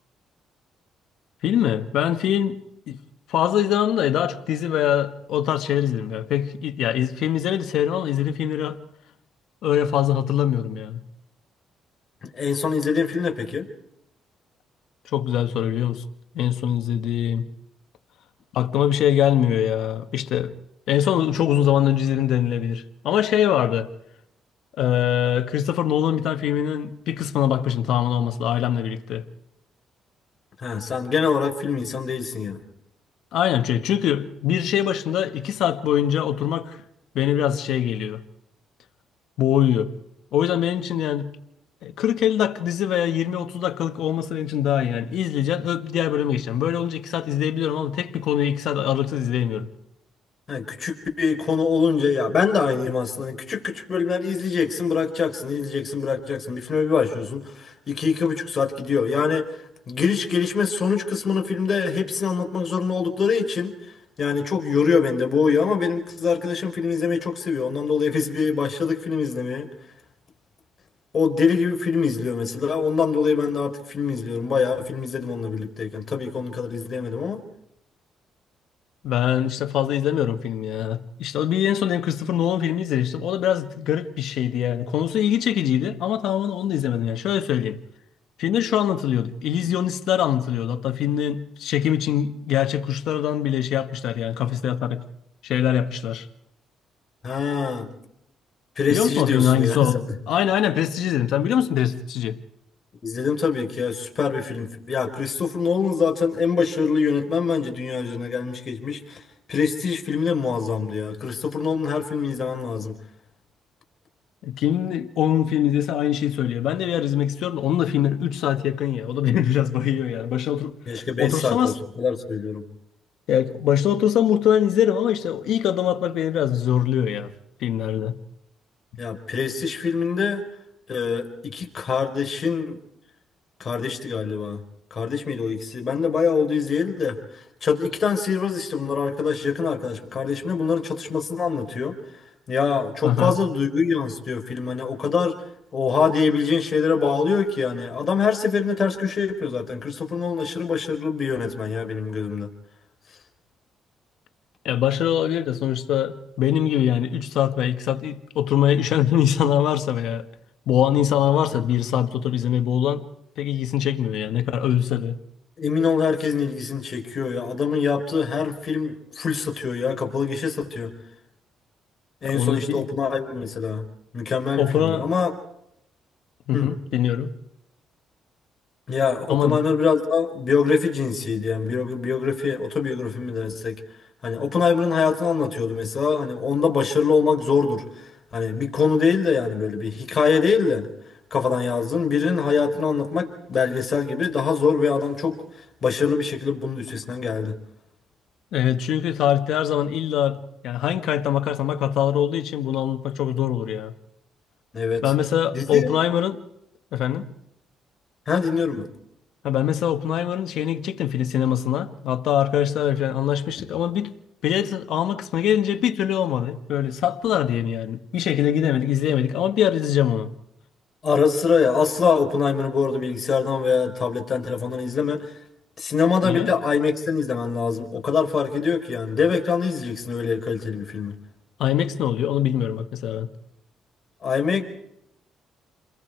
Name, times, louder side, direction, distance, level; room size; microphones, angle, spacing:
voice 1, 1.4-3.0 3.3-8.8 9.6-11.0 15.1-16.0 16.3-17.5 18.5-20.5 20.9-23.9 24.8-29.2 33.3-36.8 37.1-38.2 39.4-39.9 40.3-41.3 41.8-49.7 79.0-87.8 88.4-95.0 95.4-96.3 98.9-100.0 100.3-102.4 114.4-120.7 121.2-121.7 123.3-127.3 127.6-128.1 143.0-143.4 154.6-160.3 160.7-163.0 163.4-165.2 172.2-172.9 174.5-175.1 176.5-177.3 179.3-179.6 198.5-203.9 205.0-206.4 206.9-207.3 209.4-214.1 214.4-220.3 226.2-226.5 231.6-233.3, left 10 dB, 75° left, 1.7 m, -23 dB
voice 2, 12.2-13.7 30.6-32.6 50.5-57.4 57.9-59.4 59.9-63.7 64.2-69.7 71.1-77.4 97.2-97.9 98.8-100.0 103.0-109.2 109.5-112.9 120.9-122.6 129.0-130.4 130.9-132.8 133.6-134.6 135.0-137.2 137.6-141.9 142.5-145.3 145.7-152.5 161.5-161.6 165.6-170.9 172.2-173.8 174.1-175.3 176.5-176.7 178.9-183.8 184.2-187.8 188.3-190.9 191.3-195.4 195.8-197.5 204.7-205.0 205.5-205.9 208.3-208.8 221.0-225.3 225.8-231.1 234.2-234.6, left 6 dB, 45° left, 4.4 m, -24 dB
29.5 x 22.0 x 4.7 m
cardioid pair, 105°, 0 cm